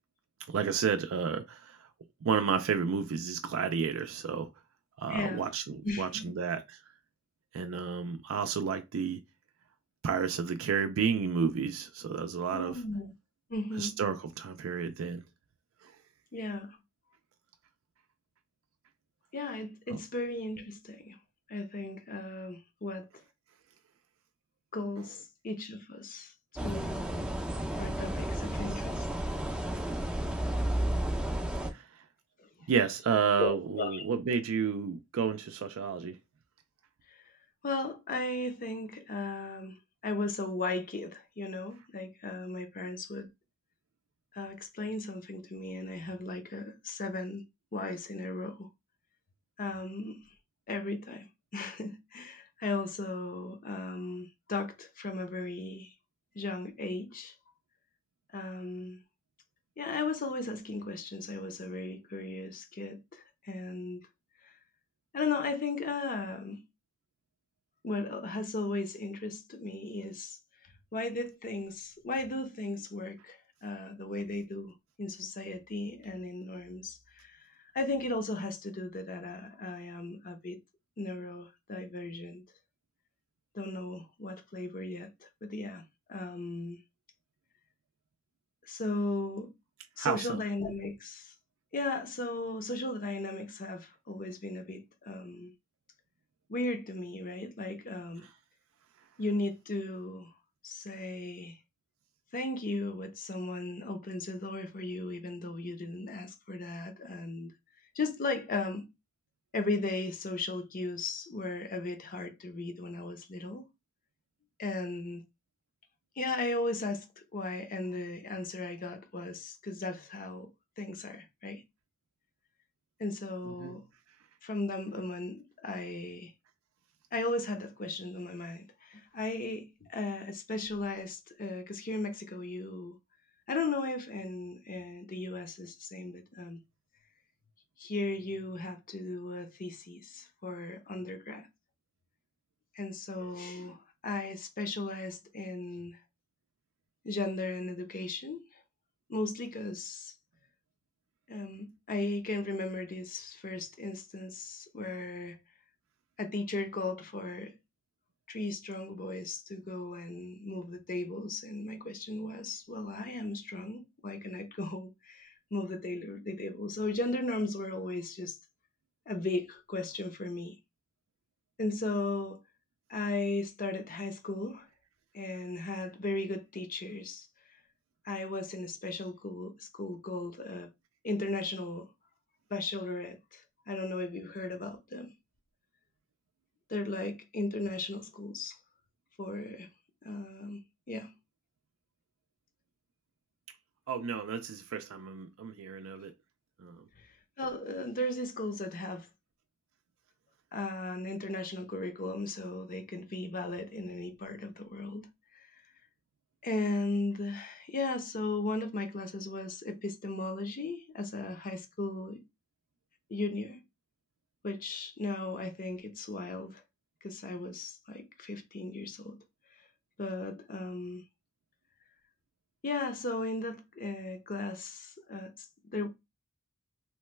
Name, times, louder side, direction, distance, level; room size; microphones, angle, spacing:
voice 1, 0.5-1.9 2.2-4.5 5.0-6.8 7.5-9.2 10.0-12.8 13.8-15.2 15.8-15.9 19.9-20.0 31.7-32.0 32.7-36.2 90.0-90.4 123.6-123.8 193.9-196.1 196.6-196.8, right 6 dB, 75° right, 0.4 m, -31 dB
voice 2, 5.1-5.5 5.8-6.3 12.5-13.1 13.5-14.0 16.3-16.8 19.3-21.2 21.5-23.1 24.7-26.3 26.6-27.3 27.8-29.1 32.4-32.5 33.4-34.0 37.1-37.3 37.6-39.8 40.0-43.3 44.3-47.5 47.7-48.7 49.6-50.3 50.7-51.3 51.5-55.9 56.3-57.3 58.3-59.0 59.8-64.0 64.4-64.5 65.1-66.6 67.8-70.4 70.9-80.6 81.0-82.4 83.5-85.8 86.1-86.8 88.6-89.5 90.0-91.3 91.7-95.5 96.5-98.2 99.2-100.3 100.6-101.6 102.3-107.5 107.9-108.9 109.5-113.7 114.6-115.2 116.2-117.1 117.3-120.5 120.8-121.6 123.0-123.8 124.4-126.3 127.1-132.9 133.5-136.6 137.8-141.5 142.7-146.0 147.0-148.6 149.1-150.1 151.3-155.4 156.2-157.6 158.3-168.4 169.1-170.6 171.6-172.4 172.9-174.7 175.1-177.3 178.0-180.7 181.0-181.9 182.5-185.1 186.7-188.6 189.2-189.7 190.0-190.6 190.9-191.1 197.0-197.1 197.4-199.1 200.5-205.5 206.4-212.2 213.1-213.6 214.4-216.6 217.0-219.2 220.0-221.0 222.6-225.5 225.7-225.9, left 2 dB, 45° left, 0.7 m, -36 dB
sound 1, 26.6-31.7, right 1 dB, 5° right, 0.4 m, -32 dB
3.1 x 2.2 x 3.1 m
head